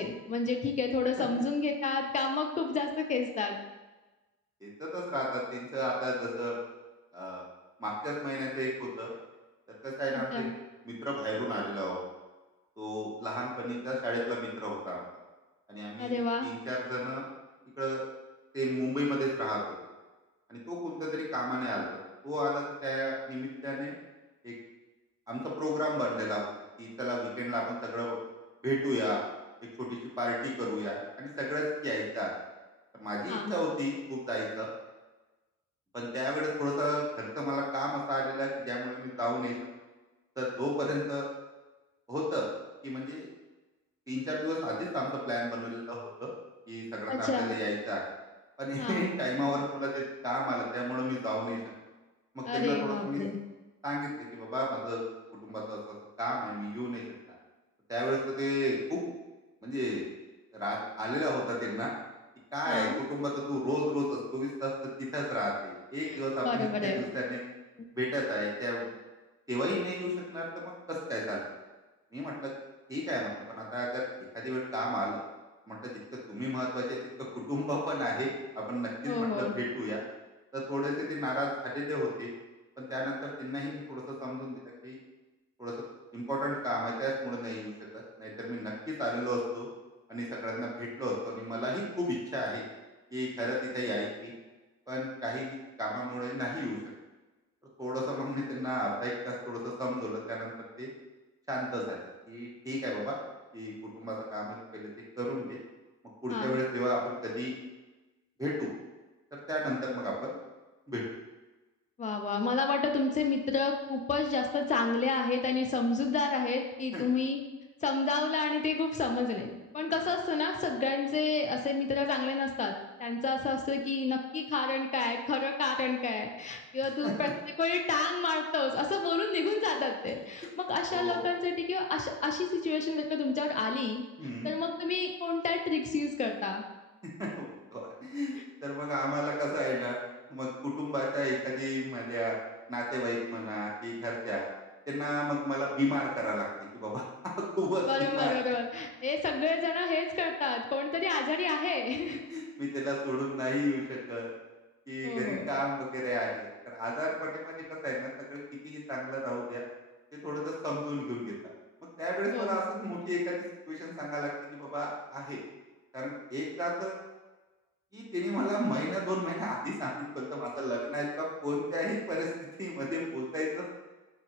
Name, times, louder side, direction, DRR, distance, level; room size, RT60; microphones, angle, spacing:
voice 1, 0.0-3.6 10.3-10.5 16.0-16.5 33.3-33.5 47.1-47.5 48.8-49.1 52.5-53.4 62.7-63.0 66.0-67.0 79.0-79.5 106.3-106.6 112.0-117.4 117.8-122.7 123.0-127.3 127.6-134.0 134.4-136.6 138.3-138.4 147.9-152.2 155.0-155.5 162.3-162.6, left 4 dB, 25° left, 4 dB, 0.4 m, -30 dB
voice 2, 4.6-6.6 7.1-7.4 7.8-9.1 9.8-10.4 10.8-12.0 12.8-15.0 15.7-17.2 17.8-18.0 18.5-19.6 20.5-21.8 22.2-23.9 24.4-24.5 25.3-26.5 26.8-28.2 28.6-29.2 29.8-32.3 32.9-34.7 35.9-39.6 40.4-41.3 42.1-42.5 42.8-43.3 44.1-46.3 46.7-48.0 48.6-51.6 52.3-53.2 53.8-55.0 55.4-57.0 57.9-59.1 59.6-60.0 60.5-61.9 62.5-64.7 65.1-67.4 68.0-68.8 69.5-71.4 72.1-72.5 72.9-74.0 74.3-75.2 75.7-76.0 76.3-77.0 77.3-80.0 80.5-82.3 82.8-85.0 85.6-85.7 86.1-89.7 90.1-92.6 93.1-94.3 94.9-96.8 97.8-100.9 101.5-102.0 102.3-103.2 103.5-104.9 105.2-105.6 106.2-107.5 108.4-108.7 109.3-110.4 110.9-111.0 116.9-117.0 119.9-120.0 127.0-127.3 130.9-131.2 134.2-134.5 137.0-140.0 140.3-142.4 142.7-144.5 144.9-146.5 146.7-148.3 152.3-154.3 154.9-157.5 157.8-159.6 160.2-161.3 162.0-165.4 165.9-166.9 167.9-172.3 172.6-173.7, equal, 10° right, -5 dB, 0.8 m, -33 dB
3.9 x 2.8 x 2.9 m, 1.1 s
cardioid pair, 90°, 30 cm